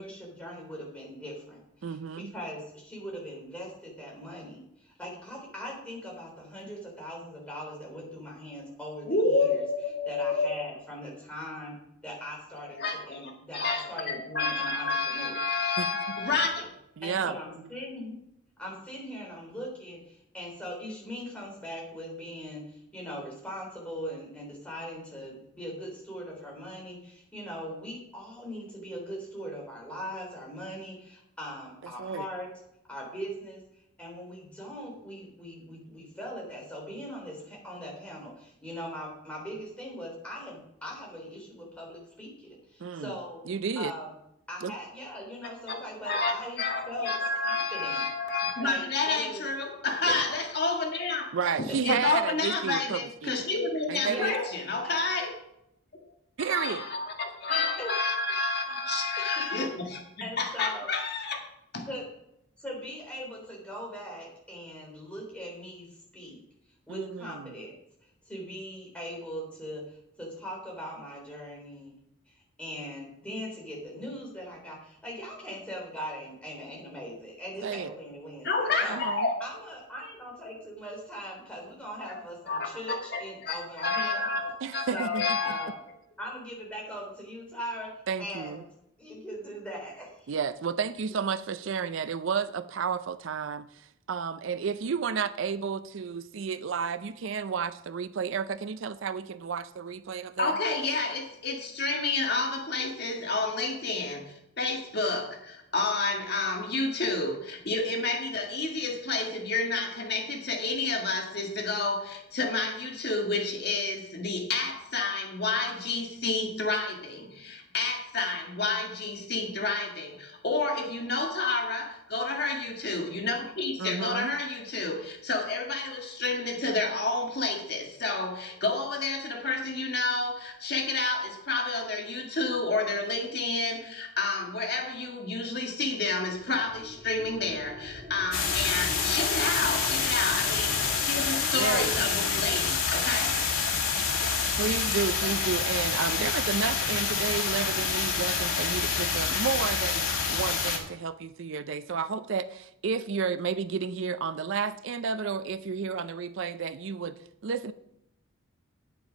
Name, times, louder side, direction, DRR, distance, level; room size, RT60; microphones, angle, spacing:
voice 1, 0.0-9.6 10.1-11.8 12.0-15.3 17.0-18.1 18.6-32.5 32.9-33.6 34.0-43.4 43.8-44.1 44.5-46.6 46.9-47.1 47.4-48.0 48.6-49.4 50.1-50.2 51.8-52.0 54.0-54.5 54.8-54.9 57.5-57.9 60.2-60.9 61.9-62.0 62.6-66.4 66.9-67.8 68.3-71.9 72.3-79.0 79.4-84.3 84.9-85.7 86.2-87.9 88.2-88.7 89.0-90.3, equal, 5° left, -3 dB, 3.6 m, -40 dB
voice 2, 1.8-2.3 15.8-16.2 17.0-17.4 32.0-32.3 42.8-43.1 43.5-43.9 44.6-44.7 51.3-53.3 53.9-54.4 56.4-56.9 66.9-67.5 77.6-77.9 78.9-79.3 84.6-85.3 88.1-88.6 90.3-93.7 94.1-100.6 123.8-124.3 141.5-141.9 142.3-142.4 144.6-157.7, right 6 dB, 70° right, 14 dB, 0.4 m, -31 dB
voice 3, 9.1-10.5 12.7-16.7 45.7-45.8 46.0-51.3 51.6-55.4 56.4-61.4 61.7-61.9 78.4-79.4 82.0-82.2 82.5-82.7 83.1-85.7 100.4-143.4, left 3 dB, 50° left, 2 dB, 1.7 m, -30 dB
sound 1, 136.2-142.3, equal, 20° right, 1.5 m, -43 dB
sound 2, 138.3-150.8, left 5 dB, 90° left, 1.9 m, -27 dB
9.8 x 9.4 x 5.1 m, 0.79 s
head